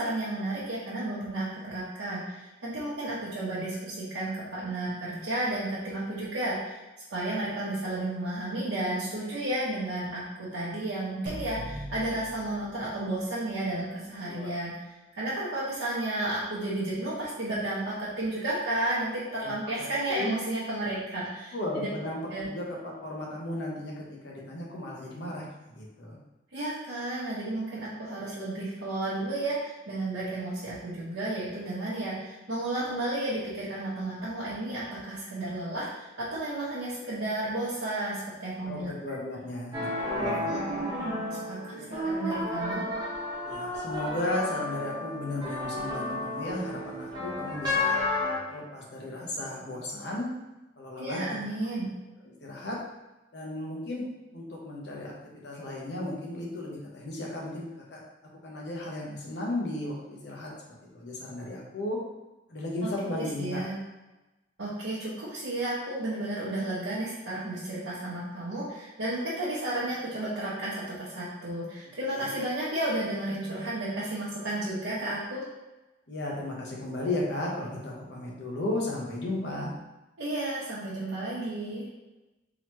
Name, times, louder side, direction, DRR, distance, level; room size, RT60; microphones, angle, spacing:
voice 1, 0.0-6.8 7.1-14.7 15.1-21.9 22.3-22.5 26.5-38.9 40.5-42.8 51.0-51.9 63.1-63.7 64.6-75.4 80.2-81.8, right 1 dB, 85° right, -10 dB, 1.0 m, -32 dB
sound 1, 11.3-13.8, right 1 dB, 40° right, 0.7 m, -41 dB
voice 2, 19.8-20.3 21.5-22.2 22.4-22.7 23.0-26.2 38.7-40.5 41.7-42.0 43.4-48.0 48.5-50.3 50.8-51.4 52.2-52.8 53.3-54.0 54.3-55.1 55.4-58.0 58.4-60.5 60.9-62.0 62.5-63.6 72.1-72.3 76.1-79.7, left 1 dB, 60° left, -3 dB, 0.9 m, -35 dB
sound 2, 39.7-48.4, left 2 dB, 20° right, 1.0 m, -32 dB
3.9 x 3.0 x 3.0 m, 1.0 s
head